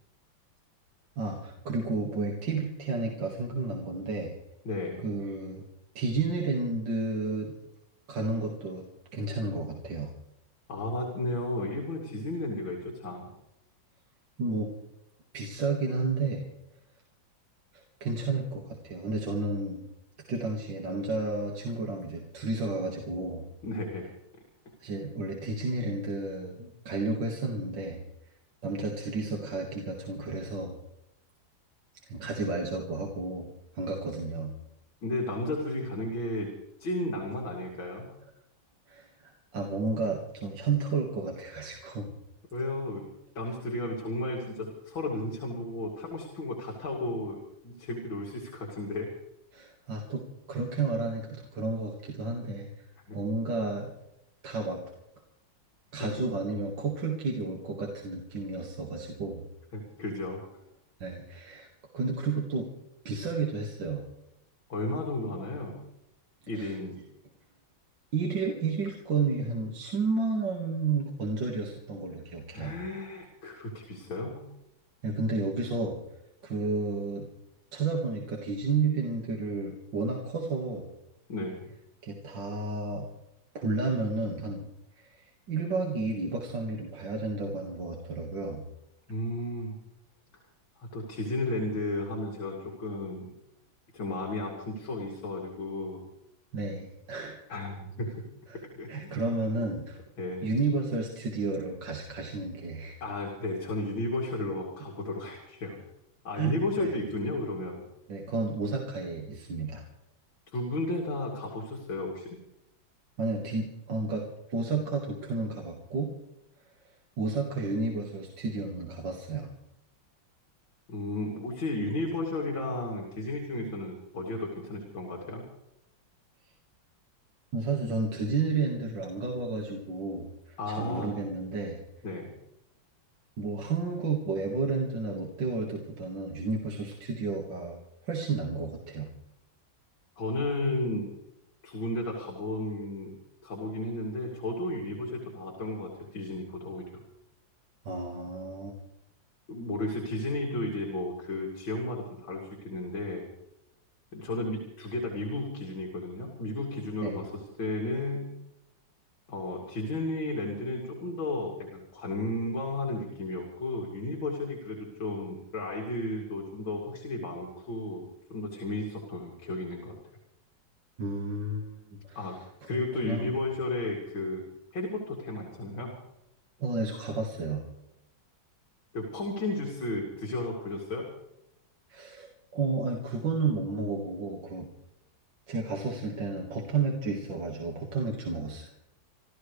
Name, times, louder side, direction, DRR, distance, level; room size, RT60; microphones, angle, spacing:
voice 1, 1.2-4.4 5.0-5.6 6.0-7.5 8.1-8.8 9.1-10.1 14.4-14.7 15.3-16.5 17.7-19.8 20.3-23.4 24.8-28.0 28.6-30.8 32.1-33.5 33.7-34.5 38.9-42.1 49.5-52.9 53.1-53.9 54.4-54.8 55.9-59.4 61.0-61.7 61.9-62.7 63.0-64.0 66.5-66.7 68.1-72.8 75.0-76.0 76.4-77.3 77.7-80.9 82.0-83.1 83.5-84.6 85.0-88.7 96.5-97.4 98.5-98.6 98.9-100.0 100.4-103.0 106.3-107.0 108.1-109.8 113.2-116.1 117.2-119.5 127.5-131.8 133.4-139.1 147.9-148.8 157.0-157.2 171.0-172.3 172.6-173.3 176.6-177.7 181.9-182.3 182.5-184.7 185.5-188.7, right 3 dB, 65° right, 0 dB, 2.5 m, -32 dB
voice 2, 4.6-5.0 10.7-13.3 23.6-24.0 35.0-36.5 36.8-38.1 42.5-43.1 43.3-49.1 53.1-53.2 56.0-56.3 59.7-60.4 64.7-65.8 66.5-67.0 72.5-74.5 81.3-81.7 89.1-89.7 90.8-93.3 93.9-96.0 97.5-98.3 98.5-99.1 100.2-100.4 103.0-105.8 106.2-107.8 110.5-112.4 120.9-125.4 130.6-131.1 132.0-132.3 140.2-141.1 141.6-147.0 149.5-153.3 154.1-158.3 159.3-170.0 172.1-172.4 172.6-174.4 174.7-176.0 178.9-181.1, left 2 dB, 80° left, -1 dB, 3.4 m, -33 dB
28.0 x 13.5 x 3.3 m, 0.87 s
omnidirectional pair, 2.2 m